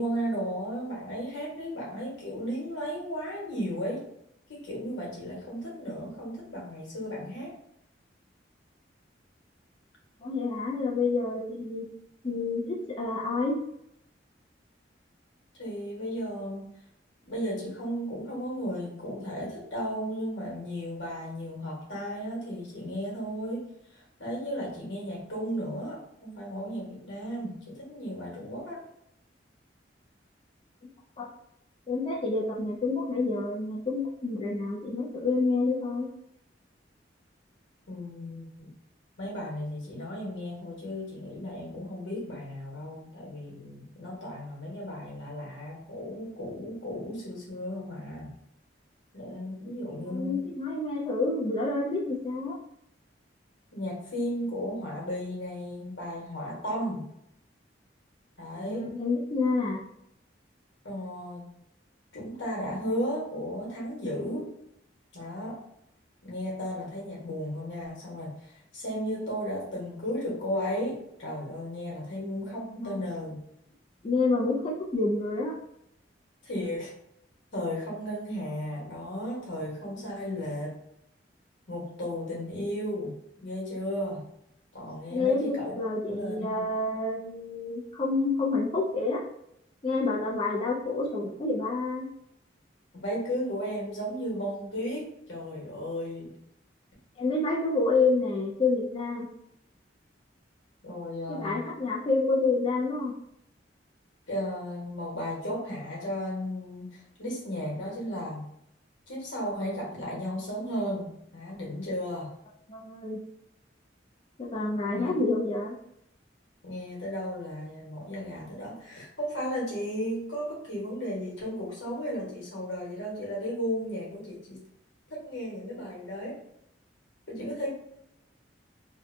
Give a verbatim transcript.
đồ á, bạn ấy hát riết bạn ấy, kiểu, liếm lấy quá nhiều ấy, cái kiểu như vậy chị lại không thích nữa, không thích bằng ngày xưa bạn hát. Ủa, vậy hả? Là bây giờ chị, ừm, thích, à, ai? Thì bây giờ bây giờ chị không cũng không có người cụ thể thích đâu, nhưng mà nhiều bài, nhiều hợp tai á thì chị nghe thôi. Đấy, với lại chị nghe nhạc Trung nữa, không phải mỗi nhạc Việt Nam, chị thích nhiều bài Trung Quốc á. Em thấy chị đề cập nhạc Trung Quốc nãy giờ, nhạc Trung Quốc bài nào chị nói thử em nghe thử coi. Ừm, mấy bài này thì chị nói em nghe thôi chứ chị nghĩ là em cũng không biết bài nào đâu, tại vì nó toàn là mấy cái bài lạ lạ, cũ cũ cũ xưa xưa không à. Để, ví dụ như Ừm, chị nói em nghe thử, lỡ đâu em biết thì sao? nhạc phim của Họa Bì này, bài Họa Tâm đấy. Ừm, em biết nha. ờ, Chúng ta đã hứa của Thắng Dữ đó, nghe tên là thấy nhạc buồn luôn nha. Xong rồi xem như tôi đã từng cưới được cô ấy, trời ơi nghe là thấy muốn khóc tơ nờ. Nghe mà muốn khóc thúc giùm rồi đó. Thiệt, thời không ngân hà đó, thời không sai lệch, ngục tù tình yêu, ghê chưa, toàn nghe mấy Nghe cái như cuộc câu đời đó chị, lên. à, không không hạnh phúc vậy đó. Nghe bảo là bài đau khổ sầu não gì ba. Váy cưới của em giống như bông tuyết, trời ơi. Em biết bác của em nè, Trương Việt Nam. Rồi Cái ờ, bản hát nhạc phim của Trương Việt Nam đúng không? ờ, một bài chốt hạ cho list nhạc đó chính là kiếp sau hãy gặp lại nhau sớm hơn, đã đỉnh chưa. Rồi, cái còn bài hát gì không vậy? Nghe tới đâu là nổi da gà tới đó. Không phải là chị có bất kỳ vấn đề gì trong cuộc sống hay là chị sầu đời gì đâu, chỉ là cái gu nhạc của chị chị thích nghe những cái bài đấy. Chị có thể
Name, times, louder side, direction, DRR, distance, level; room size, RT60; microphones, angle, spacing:
voice 1, 0.0-4.0 4.5-7.5 15.6-16.7 17.3-28.8 37.9-38.7 39.2-48.3 49.1-50.5 53.7-57.1 58.4-58.9 60.8-61.5 62.1-64.5 65.1-65.6 66.2-73.4 76.4-76.9 77.5-80.8 81.7-83.1 83.4-84.2 84.7-85.8 86.1-86.8 92.9-96.3 100.8-101.6 104.3-108.5 109.1-112.3 114.9-115.1 116.6-124.6 125.1-126.4 127.3-127.7, equal, 85° left, -3 dB, 1.1 m, -35 dB
voice 2, 10.2-11.8 12.2-13.5 31.2-31.3 31.9-36.1 50.1-52.6 58.6-59.8 72.7-73.0 74.0-75.5 85.1-89.2 89.8-92.1 97.2-99.2 101.3-103.1 112.7-113.2 114.4-115.7, left 3 dB, 30° left, -3 dB, 0.3 m, -28 dB
2.7 x 2.2 x 2.5 m, 0.76 s
head